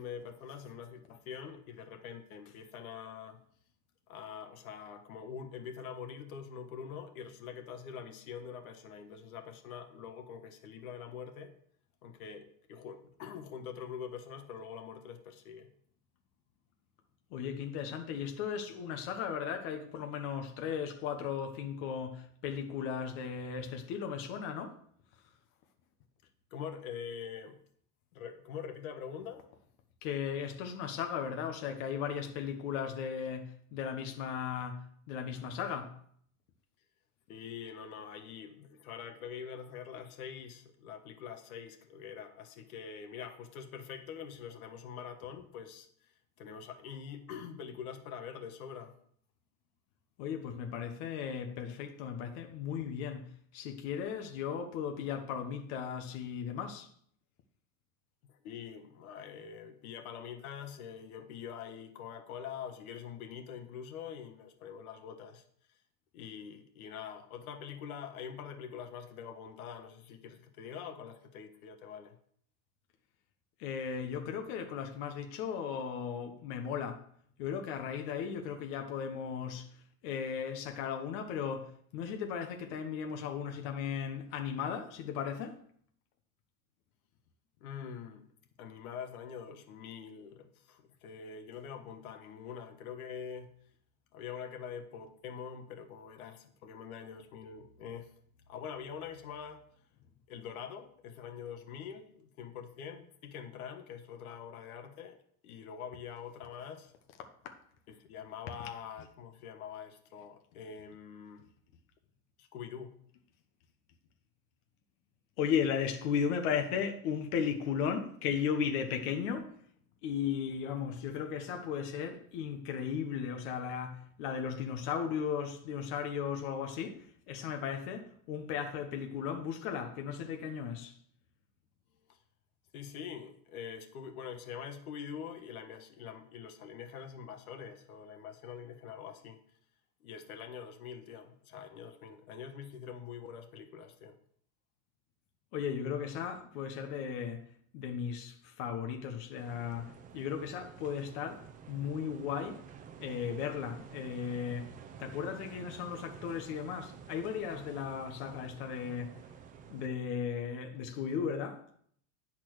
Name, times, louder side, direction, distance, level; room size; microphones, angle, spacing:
voice 1, 0.0-3.4 4.1-11.5 12.0-15.7 26.5-27.6 28.1-29.5 37.3-46.1 46.4-49.0 58.3-65.4 66.1-72.2 87.6-88.2 88.6-93.5 94.1-98.1 98.5-99.6 100.3-105.2 105.4-106.9 107.9-111.4 112.4-113.0 132.1-132.2 132.7-139.4 140.0-144.2, left 7 dB, 75° left, 1.4 m, -45 dB
voice 2, 17.3-24.8 30.0-36.0 50.2-56.9 73.6-77.0 77.4-79.8 80.0-85.6 107.4-107.5 115.4-119.6 120.0-130.9 145.5-147.5 147.7-152.6 153.0-154.7 155.0-159.2 159.7-161.6, left 7 dB, 50° left, 1.2 m, -36 dB
sound 1, 149.4-159.9, right 7 dB, 20° right, 0.5 m, -51 dB
10.0 x 4.4 x 6.3 m
supercardioid pair, 140°, 44 cm